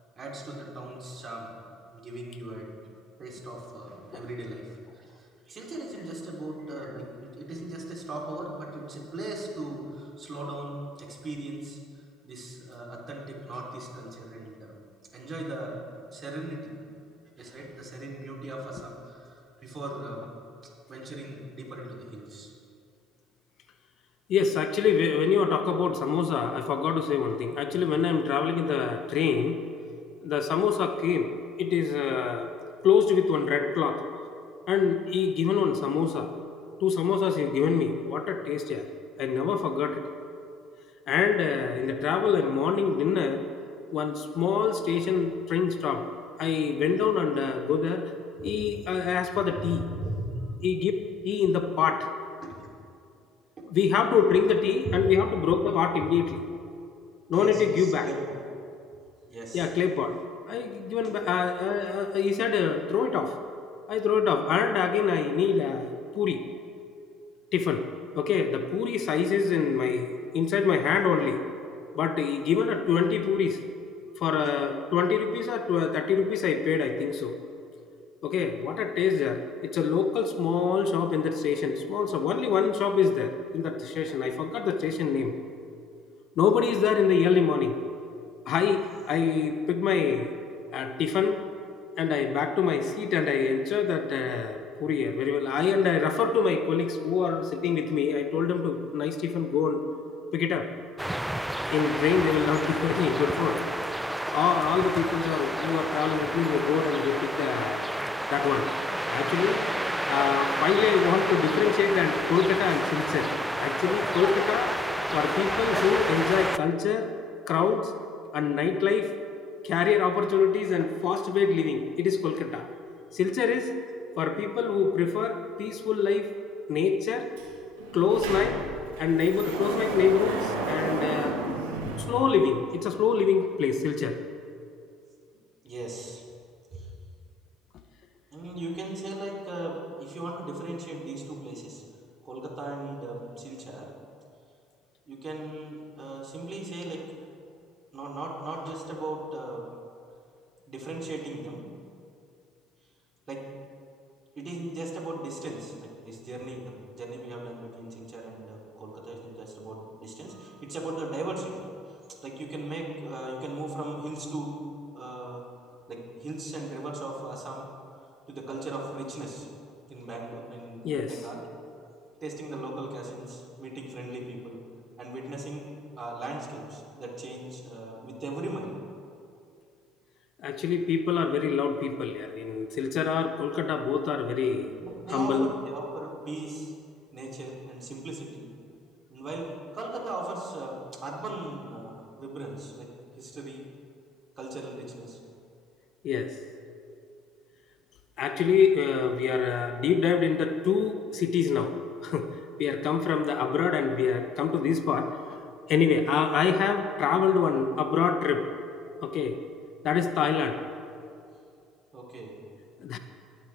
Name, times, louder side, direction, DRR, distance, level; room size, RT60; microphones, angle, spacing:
voice 1, 0.2-1.7 1.9-2.7 3.2-14.7 15.1-15.8 16.1-16.7 17.4-20.3 20.9-22.5 48.4-48.5 49.6-50.9 52.4-52.7 53.6-53.7 54.8-54.9 57.3-58.3 59.3-59.7 61.0-61.2 135.6-136.2 136.7-136.9 138.3-141.8 142.2-143.9 145.1-147.3 147.9-149.7 150.7-151.7 153.3-153.4 154.4-164.6 164.9-165.4 165.9-167.7 168.3-169.5 169.9-171.5 172.2-174.6 175.0-175.6 176.0-178.8 184.8-186.7 187.1-188.5 189.1-189.5 189.7-192.9 193.2-193.6 194.4-195.2 211.9-212.5, right 2 dB, 40° right, -2 dB, 3.5 m, -38 dB
voice 2, 24.3-29.6 30.2-31.3 31.6-32.5 32.8-34.0 34.7-36.3 36.8-38.9 39.2-40.0 41.1-43.4 43.9-46.0 46.4-48.1 48.4-49.8 50.6-50.9 51.2-52.1 53.7-56.4 57.3-58.1 59.5-60.1 60.5-63.3 63.9-66.4 67.5-67.8 68.1-71.4 72.0-73.6 74.2-77.4 78.2-85.3 86.4-87.8 88.5-90.3 90.7-91.4 92.0-99.8 100.3-100.7 101.7-103.6 104.3-107.8 108.3-108.7 109.1-109.6 110.1-113.3 113.6-114.7 115.1-117.1 117.5-117.9 118.3-119.1 119.6-122.7 123.1-123.7 124.2-126.3 126.7-127.3 127.9-128.6 129.0-131.4 132.0-134.2 170.8-171.1 180.4-184.7 185.1-185.5 196.0-196.3 198.2-201.7 202.0-202.3 202.6-205.1 205.7-208.5 209.0-209.4 209.8-210.6 212.8-213.0, left 6 dB, 60° left, 8 dB, 0.8 m, -25 dB
sound 1, 101.0-116.6, right 1 dB, 5° right, 0.4 m, -30 dB
Sliding door, 127.4-127.5 127.8-132.8, right 3 dB, 85° right, 1.6 m, -32 dB
21.0 x 8.3 x 3.6 m, 2.4 s
hypercardioid pair, 60°, 0 cm